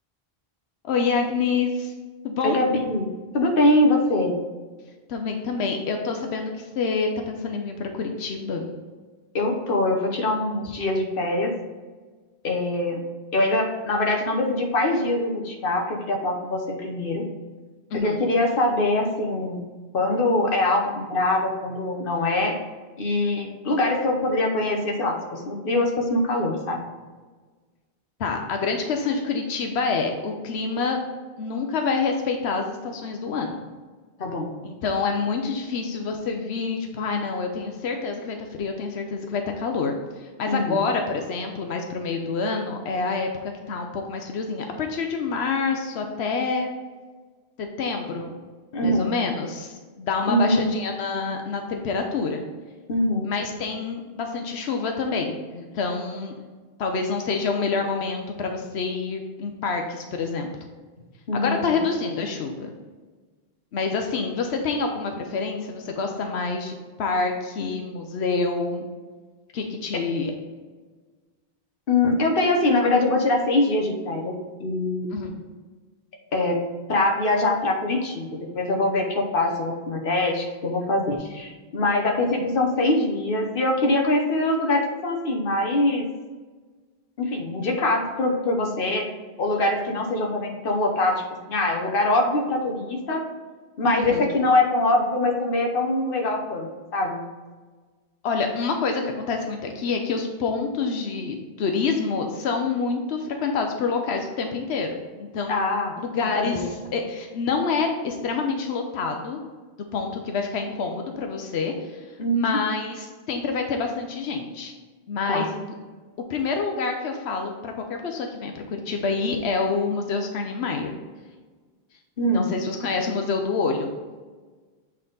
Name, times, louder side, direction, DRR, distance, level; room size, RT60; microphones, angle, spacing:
voice 1, 0.8-1.9 2.2-2.6 5.1-8.7 17.9-18.2 28.2-31.0 31.4-33.6 34.6-43.3 43.7-46.7 47.6-48.4 48.8-52.4 53.2-56.4 56.8-60.5 61.3-62.7 63.7-68.9 69.5-70.3 75.1-75.4 94.0-94.3 98.2-105.5 106.0-109.4 109.8-114.7 115.1-115.5 116.3-121.0 122.3-123.9, left 4 dB, 90° left, 3 dB, 1.0 m, -27 dB
voice 2, 2.4-3.1 3.3-4.4 9.3-11.5 12.4-13.0 13.3-17.2 17.9-19.6 19.9-22.6 23.0-26.8 34.2-34.5 40.5-40.8 48.7-49.1 50.3-50.7 52.9-53.3 61.3-61.8 71.9-75.1 76.3-76.6 76.9-86.0 87.2-89.1 89.4-91.2 91.5-93.2 93.8-97.2 105.5-105.9 106.4-106.7 112.2-112.6 115.3-115.5 122.2-122.5, left 2 dB, 60° left, 2 dB, 1.2 m, -23 dB
8.1 x 3.7 x 3.9 m, 1.4 s
omnidirectional pair, 1.1 m